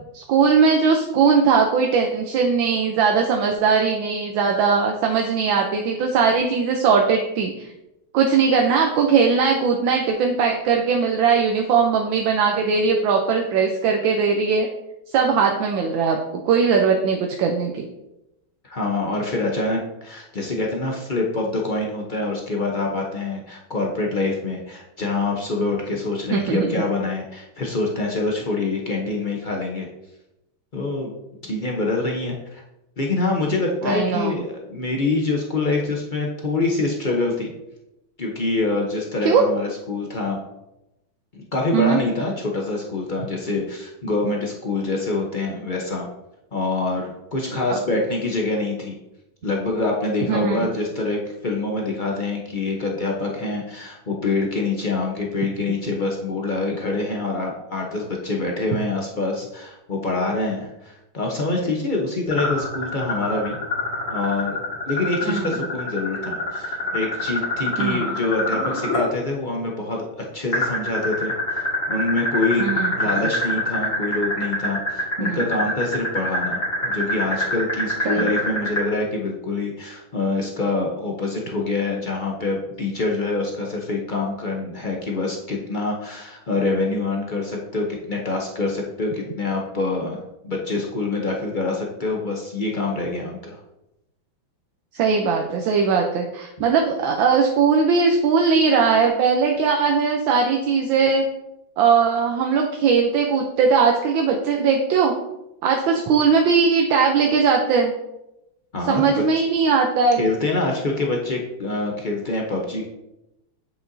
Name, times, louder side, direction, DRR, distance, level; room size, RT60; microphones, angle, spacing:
voice 1, 0.1-7.7 8.1-14.7 15.1-16.2 16.5-17.8 26.3-26.8 33.8-34.3 39.2-39.4 41.7-42.0 47.7-47.8 50.3-50.7 65.3-65.5 67.8-68.0 72.6-72.9 75.2-75.4 78.0-78.3 94.9-101.2 101.8-105.1 105.6-107.9 108.8-110.2, right 5 dB, 80° right, 2 dB, 1.5 m, -19 dB
voice 2, 18.6-29.9 30.7-31.1 31.4-32.6 33.0-37.5 38.2-40.4 41.3-46.1 46.5-49.0 49.4-63.6 64.1-64.6 64.9-70.1 70.3-93.6 108.7-109.2 110.2-112.9, left 3 dB, 55° left, 0 dB, 0.5 m, -25 dB
sound 1, 62.3-69.1 70.5-78.8, left 1 dB, 40° left, 2.7 m, -24 dB
7.9 x 6.6 x 2.7 m, 0.89 s
omnidirectional pair, 2.1 m